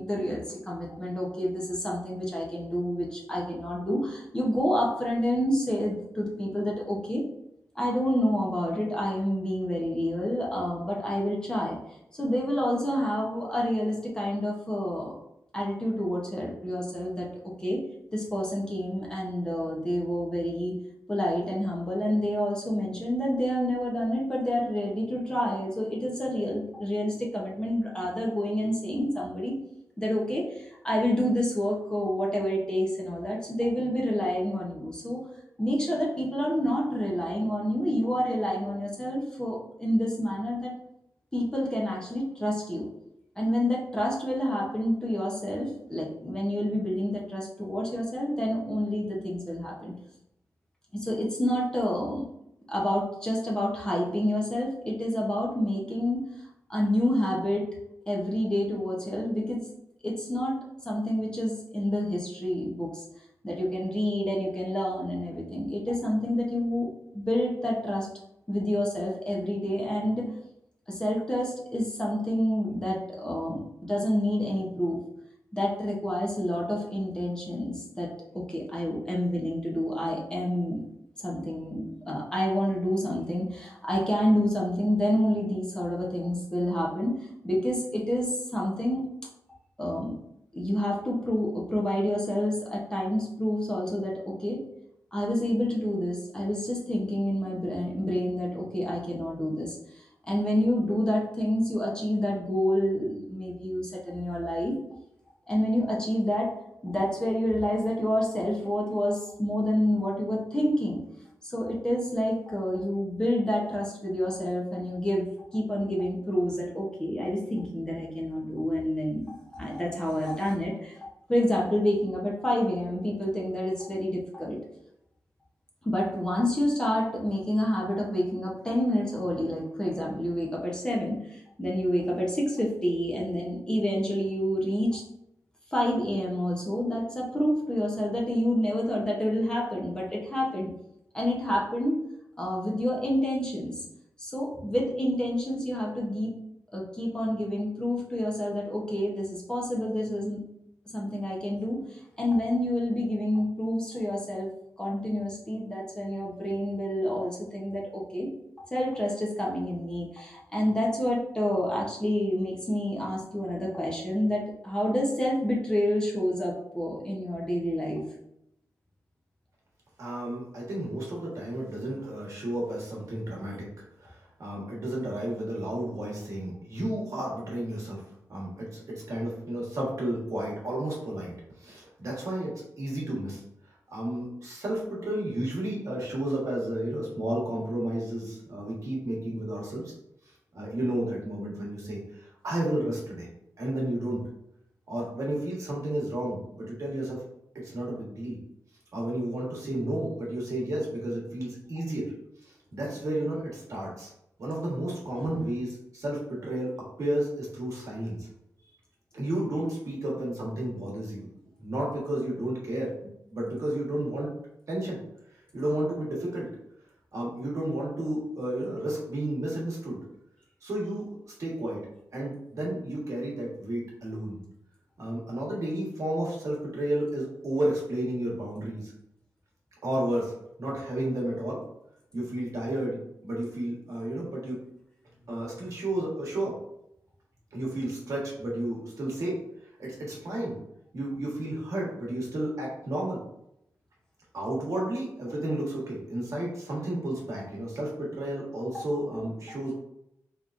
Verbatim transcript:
the realistic commitment. Okay, this is something which I can do, which I cannot do. You go upfront and say to the people that, okay, I don't know about it, I am being very real, uh, but I will try. So they will also have a realistic kind of uh, attitude towards her, yourself, that okay, this person came and uh, they were very polite and humble, and they also mentioned that they have never done it but they are ready to try. So it is a real realistic commitment, rather going and saying somebody that okay, I will do this work or whatever it takes and all that. So they will be relying on you. So make sure that people are not relying on you, you are relying on yourself uh, in this manner, that people can actually trust you. And when that trust will happen to yourself, like when you will be building the trust towards yourself, then only the things will happen. So it's not uh, about just about hyping yourself, it is about making a new habit every day towards yourself, because it's not something which is in the history books that you can read and you can learn and everything. It is something that you build that trust with yourself every day. And self trust is something that um, doesn't need any proof, that requires a lot of intentions, that okay, I am willing to do, I am something, uh, I want to do something, I can do something, then only these sort of things will happen. Because it is something, um, you have to pro- provide yourselves at times proofs also, that okay, I was able to do this, I was just thinking in my bra- brain that okay, I cannot do this. And when you do that things, you achieve that goal maybe you set in your life, and when you achieve that, that's where you realize that your self-worth was more than what you were thinking. So it is like uh, you build that trust with yourself, and you give keep on giving proofs that okay, I was thinking that I cannot do, and then I, that's how I've done it. For example, waking up at five a.m., people think that it's very difficult, but once you start making a habit of waking up ten minutes early, like for example, you wake up at seven, then you wake up at six fifty, and then eventually you reach five a m also, that's a proof to yourself that you never thought that it will happen, but it happened. And it happened uh, with your intentions. So with intentions, you have to keep uh, keep on giving proof to yourself that okay, this is possible, this is something I can do. And when you will be giving proofs to yourself continuously, that's when your brain will also think that okay, self trust is coming in me. And that's what uh, actually makes me ask you another question, that how does self betrayal shows up uh, in your daily life? Um, i think most of the time it doesn't uh, show up as something dramatic. Um, it doesn't arrive with a loud voice saying you are betraying yourself. Um, it's it's kind of, you know, subtle, quiet, almost polite. That's why it's easy to miss. Um, self betrayal usually uh, shows up as, uh, you know, small compromises uh, we keep making with ourselves. Uh, you know, that moment when you say I will rest today, and then you don't. Or when you feel something is wrong but you tell yourself it's not a big deal. Or when you want to say no but you say yes because it feels easier. That's where, you know, it starts. One of the most common ways self betrayal appears is through silence. You don't speak up when something bothers you, not because you don't care, but because you don't want tension. You don't want to be difficult. Um, you don't want to, uh, you know, risk being misunderstood. So you stay quiet, and then you carry that weight alone. Um, another daily form of self betrayal is over explaining your boundaries, or worse, not having them at all. You feel tired, but you feel, uh, you know, but you uh, still show, uh, show up. You feel stretched, but you still say it's it's fine. You you feel hurt, but you still act normal. Outwardly, everything looks okay. Inside, something pulls back. You know, self betrayal also um, shows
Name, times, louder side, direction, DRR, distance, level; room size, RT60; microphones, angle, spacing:
voice 1, 0.0-7.2 7.7-11.8 12.1-15.2 15.5-17.8 18.1-20.7 21.1-29.6 30.0-35.3 35.6-40.7 41.3-42.9 43.4-49.9 50.9-52.3 52.7-56.3 56.7-57.8 58.1-59.7 60.0-63.0 63.4-68.1 68.5-70.3 70.9-75.0 75.5-80.8 81.2-89.1 89.8-90.1 90.5-94.6 95.1-99.8 100.3-104.8 105.5-106.5 106.8-111.0 111.4-115.3 115.5-119.2 119.5-124.6 125.8-135.1 135.7-140.7 141.1-142.0 142.4-143.8 144.2-146.3 146.7-150.4 150.9-154.5 154.8-158.3 158.7-168.0, equal, 15° left, -3 dB, 0.7 m, -28 dB
voice 2, 170.0-173.6 174.0-178.0 178.3-181.3 181.6-183.4 183.9-189.9 190.5-193.3 193.6-194.2 194.9-197.2 197.6-198.4 198.9-202.1 202.4-204.1 204.4-206.7 207.0-208.3 209.1-211.3 211.6-212.9 213.3-214.3 214.7-215.0 215.5-216.5 217.1-220.0 220.6-221.8 222.1-224.4 225.0-228.9 229.8-231.6 232.1-234.6 235.3-236.6 237.5-239.4 239.8-240.6 240.9-243.2 244.3-249.7, right 1 dB, 60° right, -3 dB, 1.2 m, -32 dB
3.7 x 3.0 x 2.5 m, 0.80 s
wide cardioid pair, 140°, 6 cm